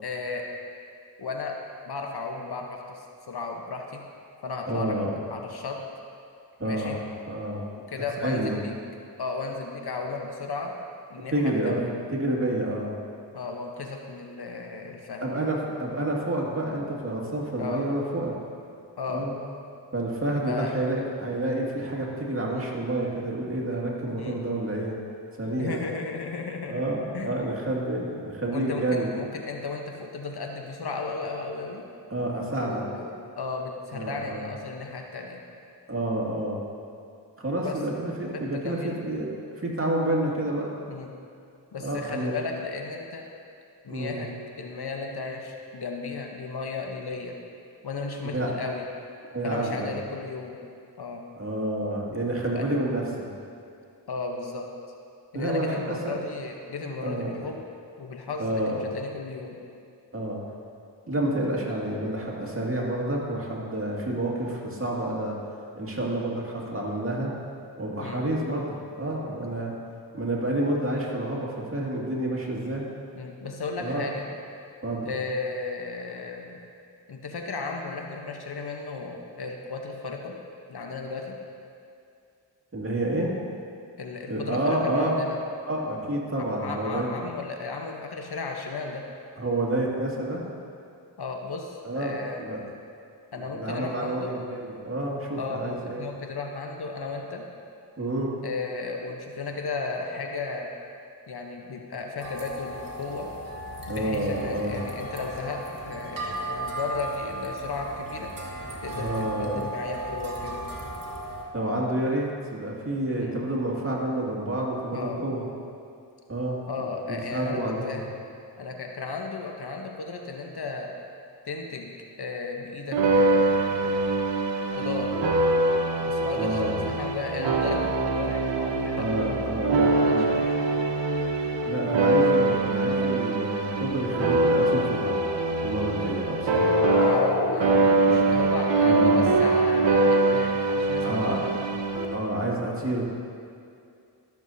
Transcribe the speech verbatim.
آه وانا بعرف اعوم، بعرف اغطس بسرعه براحتي، فانا هتفرج اه على الشط ماشي اه اه وكده، وانزل هتسألني. بيك اه وانزل بيك اعومك بسرعه للناحيه تجري اه التانيه. تجري بيا اه اه وانقذك من ال- الفهد. ابقى انا ابقى انا فوقك بقى، انت في الغطسان في الميه اه وانا فوقك. اه اه فالفهد ده ما هيلاقي هيلاقي في حاجه بتجري على وش الميه كده، يقول ايه ده، راكب موتور ده مم. ولا ايه؟ سريع. اه اه نخلي نخليه وانت ممكن يجري. ممكن انت وانت فوق تفضل تقدم بسرعه قوي قوي قوي قوي قوي، اه اساعدك. اه اه بتسرعني ان انا اه اوصل الناحيه التانيه. اه اه خلاص، يبقى بس كده في يبقى فانت كده في جميل. في تعاون بيننا كده بقى. مم. بس اه خلي بالك، انا لان انت مم. مياهك المياه اللي انت عايش جنبيها دي مياه نيليه، وانا مش في وهي المدن القوي، وهي فانا مش عذبة هلاقي اه. كل يوم. اه اه يعني خلي بالي فانت من نفسي. اه بالظبط. ان لا انا جيت بحب المره اسال. دي جيت المره دي اه بالحب وبالحظ، لكن مش اه هتلاقيني كل يوم. اه لا ما تقلقش عليا، انا هبقى سريع برضك، وهبقى في مواقف صعبة انا ان شاء الله برضك هطلع منها، وابقى مم. حريص برضك. اه ما انا ما انا بقالي مدة عايش في الغربة، ففاهم الدنيا ماشية ازاي. مم. بس اقول لك اه حاجه. اتفضل. آه... انت فاكر عمرو اللي احنا رحنا اشترينا منه القوات الخارقه اللي عندنا دلوقتي؟ اللي هي ايه؟ ال- القدره اه الخارقه اللي اه عندنا. اه اكيد ع- طبعا ع- هو ع- ده. عمو ولا عمو في اخر الشارع على الشمال ده. هو ده يتنسى ده؟ اه بص، اه آم، لا، انا ده ممكن عمل اروح عمل عنده. جامد. اه شوف اه عايز ايه. ممكن نروح عنده انا وانت، امم آه، ونشوف لنا كده حاجه يعني بيبقى فيها تبادل قوه، بحيث اه ان اه يعني انت لو زهقت آه، ومجرد السرعه الكبيره تقدر تتبدل اه معايا قوه وكده. لو عنده يا ريت يبقى في مم. تبادل منفعة بيننا وبين بعض، وتبادل اه قوة. اه اه يعني نساعد انا بعض كنت كده. انا كان كان عنده كان عنده قدره ان انت تنتج آه، بايدك آه، خضار، بس ما اقدرش اه اسمها ده الضرب الضرب اه اه كده، ما اه اقدرش اعملها. لا انا عايزه انا عايزه يفضل يخليه في الاكل الخضار المرة الجاية بقى بصراحة. اه ما مش اللي هو على الارض بس، اه على على حلو يعني عشان اه استفيد. اه عايز اطير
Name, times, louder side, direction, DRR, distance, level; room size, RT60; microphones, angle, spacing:
voice 1, 0.0-0.5 1.2-1.6 1.9-4.0 4.4-5.0 5.3-5.8 6.6-7.0 7.7-8.7 9.2-10.7 11.1-11.9 13.3-15.3 17.6-17.9 19.0-19.3 20.3-20.7 22.5-22.7 24.2-24.4 25.6-26.8 27.1-27.3 28.5-31.9 32.6-33.1 33.4-35.4 37.6-38.0 38.3-39.0 40.9-41.1 41.7-43.3 43.8-44.3 44.6-47.3 47.8-48.8 49.4-50.6 51.0-51.2 52.5-52.7 54.1-54.7 55.3-57.6 58.0-59.5 68.0-68.2 73.2-74.3 75.0-76.6 77.1-80.3 80.7-81.4 84.0-85.4 86.4-89.0 91.2-92.5 93.3-94.3 95.4-97.4 98.4-100.7 101.3-103.3 103.9-108.3 108.8-110.6 113.1-113.4 114.9-115.2 116.7-118.0 118.6-120.9 121.4-124.2 124.8-125.2 126.0-129.4 129.8-130.7 132.2-132.4 137.0-141.7, left 4 dB, 60° left, 2 dB, 1.0 m, -34 dB
voice 2, 4.7-5.1 6.6-7.6 8.2-8.6 11.3-11.8 12.1-12.9 15.2-18.3 19.1-19.3 19.9-25.0 25.4-25.8 26.7-29.1 32.1-32.8 33.9-34.4 35.9-36.6 37.4-39.3 39.6-40.6 41.8-42.3 43.9-44.2 48.2-48.5 49.3-49.9 51.4-53.3 55.3-56.1 57.0-57.3 58.4-58.8 60.1-60.4 61.1-65.4 65.7-67.3 67.8-69.7 70.1-72.9 73.8-74.1 74.8-75.1 82.7-83.3 84.3-85.2 85.6-87.1 89.4-90.4 91.8-92.6 93.5-96.0 98.0-98.3 103.9-104.8 108.9-109.6 111.5-115.4 116.3-116.6 117.1-118.0 126.4-126.7 129.0-130.3 131.6-135.2 135.6-136.8 138.1-138.2 138.8-139.4 141.0-141.4 142.1-143.0, right 1 dB, 30° right, -3 dB, 2.1 m, -29 dB
sound 1, 102.2-111.4, right 1 dB, 50° right, 1.8 m, -36 dB
sound 2, 122.9-137.4 137.6-142.1, right 2 dB, 80° right, 1.0 m, -23 dB
sound 3, 136.6-138.3, left 2 dB, 40° left, 1.6 m, -28 dB
13.5 x 7.0 x 2.7 m, 2.4 s
cardioid pair, 40°, 44 cm